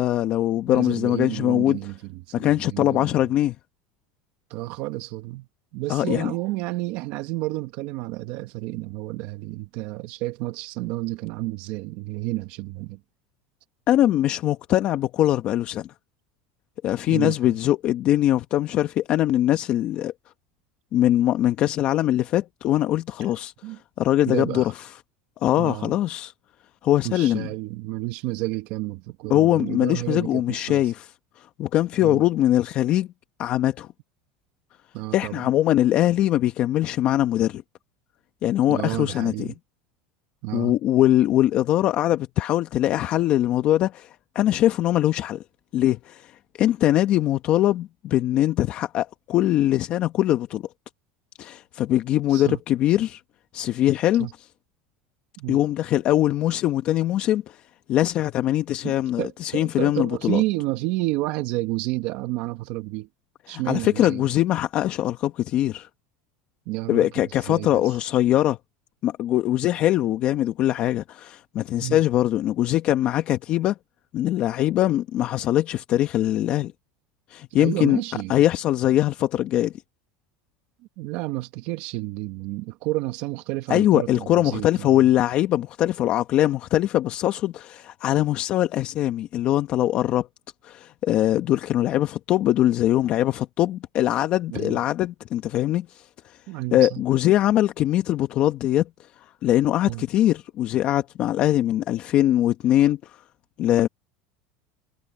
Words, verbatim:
لو بيراميدز ده ما كانش موجود ما كانش طلب عشرة جنيه. ده خالص والله. بس اه هو يعني العموم يعني احنا عايزين برضو نتكلم على اداء فريقنا هو الاهلي. انت شايف ماتش سان داونز كان عامل ازاي اللي هنا مش اللي هنا؟ انا مش مقتنع بكولر بقاله سنة. في ناس ليه؟ بتزق الدنيا وبتاع مش عارف ايه. انا من الناس اللي من من كأس العالم اللي فات وانا قلت خلاص الراجل ده لا جاب بقى. ظرف. اه اه خلاص هو مش سلم. ماليش مزاج يكمل في الكورة هو والإدارة ملوش هي مزاج اللي جابت ومش الكويس. شايف. وكان في مم. عروض من الخليج عمته. اه احنا طبعا. عموما الاهلي ما بيكملش معانا مدرب. يعني هو اه اخره ده حقيقي. سنتين. اه و- وال... والاداره قاعده بتحاول تلاقي حل للموضوع ده. انا شايف ان هو ملوش حل. ليه؟ انت نادي مطالب بان انت تحقق كل سنه كل البطولات. فبتجيب مدرب صح كبير سي في حلو. صح. مم. يقوم داخل اول موسم وتاني موسم لسع ثمانين تسعين من ط- تسعين في المية ط- من طب ما في البطولات. ما في واحد زي جوزيه ده قعد معانا فترة كبيرة. على اشمعنى فكره جوزيه؟ جوزيه ما حققش القاب كتير. يا ك- راجل ازاي كفتره بس؟ قصيره. ما- جو- جوزيه حلو وجامد وكل حاجه. ما تنساش مم. برضو ان جوزيه كان معاه كتيبه من اللعيبه ما حصلتش في تاريخ الاهلي. ايوه يمكن ماشي. هيحصل زيها الفتره الجايه دي. لا ما افتكرش ال- الكورة نفسها مختلفة عن ايوه الكورة بتاعت الكره جوزيه مختلفه يعني. واللعيبه مختلفه والعقليه مختلفه بس اقصد على مستوى الاسامي اللي هو انت لو قربت. آه، دول كانوا لعيبه في الطب دول زيهم لعيبه في الطب العدد ايوه العدد انت فاهمني. ايوه آه، صح. جوزيه عمل كميه البطولات ديت لانه قعد مم. كتير. جوزيه قعد مع الاهلي من ألفين واثنين ل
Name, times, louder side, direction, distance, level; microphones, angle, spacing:
voice 1, 0.0-1.8 2.3-3.6 5.9-6.3 13.9-15.9 16.8-20.1 20.9-23.5 24.0-24.7 25.4-26.3 26.8-27.5 29.3-31.1 31.4-33.1 33.4-33.9 35.1-37.6 38.4-39.5 40.5-45.4 45.7-50.6 51.4-53.2 53.5-54.3 55.5-57.6 57.9-60.4 63.5-65.9 66.9-68.6 69.0-73.7 74.1-76.7 77.3-78.0 78.3-79.7 83.7-90.3 90.6-96.4 96.7-98.9 99.2-103.2 103.6-103.9, left 13 dB, 40° left, 1.0 m, -22 dB
voice 2, 0.7-3.1 4.5-5.5 5.7-13.0 17.1-17.4 23.2-23.3 23.6-23.8 24.2-24.7 25.5-26.0 27.0-30.9 32.0-32.2 34.9-35.5 38.7-39.5 40.4-40.7 52.3-52.6 54.2-54.3 55.4-55.6 58.8-63.1 63.5-64.3 66.6-68.0 71.8-72.0 77.6-78.5 81.0-84.9 94.5-94.8 96.5-97.0 99.9-100.0, right 19 dB, 60° right, 1.4 m, -30 dB
supercardioid pair, 140°, 3 cm